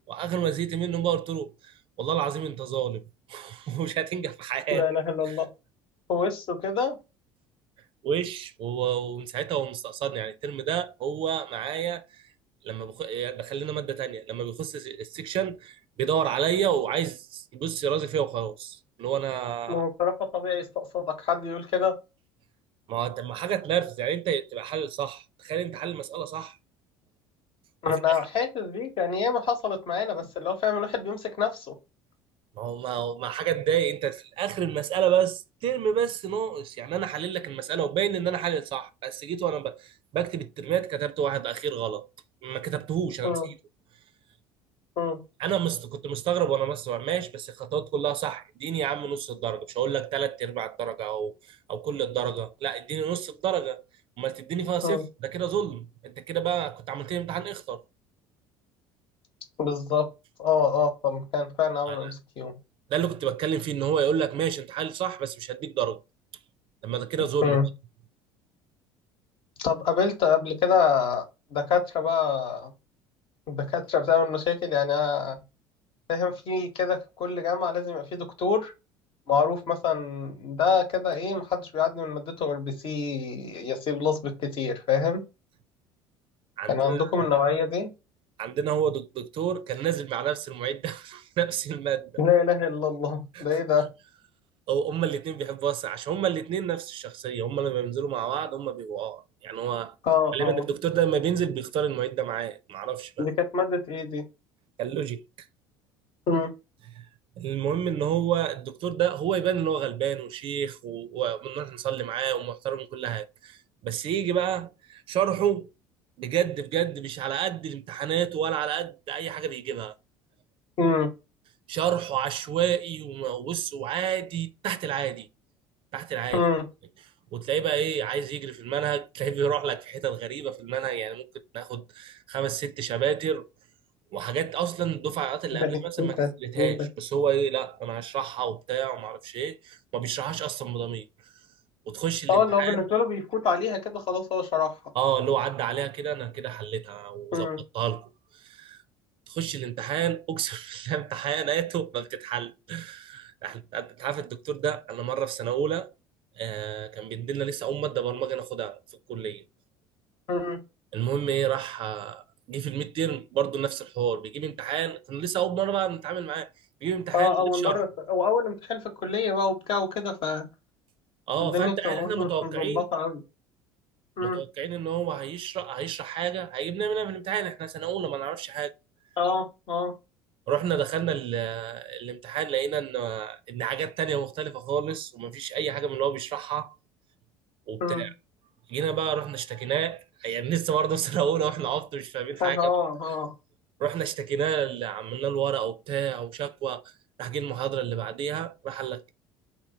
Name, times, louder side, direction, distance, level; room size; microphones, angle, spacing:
voice 1, 0.1-3.0 3.3-4.9 5.3-5.4 8.0-12.2 12.6-19.8 22.9-26.6 28.1-28.2 32.6-42.1 42.4-43.6 45.4-53.8 54.2-57.8 61.9-62.1 62.9-66.0 66.8-67.6 86.6-87.0 88.4-92.1 93.4-93.5 94.7-100.0 100.3-103.3 104.8-105.3 107.0-107.1 107.4-115.7 116.2-119.9 121.7-125.3 125.9-126.4 127.3-133.5 134.1-141.1 141.9-142.8 145.0-147.5 147.7-148.8 149.3-155.9 156.4-158.8 159.1-159.4 160.9-166.5 166.8-167.8 171.3-172.8 174.2-178.7 180.5-186.7 187.7-188.1 188.7-192.6 193.8-196.9 197.2-199.1, right 9 dB, 45° right, 0.4 m, -29 dB
voice 2, 4.7-5.5 6.1-7.0 19.7-21.9 27.8-31.7 43.2-43.5 45.0-45.2 54.8-55.0 59.6-60.1 60.4-62.5 67.4-67.7 69.6-71.2 71.5-72.7 73.5-75.4 76.1-78.7 79.3-85.2 86.7-87.9 92.2-93.9 100.0-100.6 103.2-104.2 106.3-106.5 120.8-121.1 126.3-126.7 135.5-136.3 136.6-136.8 142.3-144.7 147.3-147.6 160.3-160.6 167.1-170.4 171.4-173.2 174.2-174.4 179.2-179.9 187.8-188.1 192.4-193.3, left 6 dB, 50° left, 1.1 m, -26 dB
4.0 x 2.9 x 2.7 m
figure-of-eight pair, 65°, 12 cm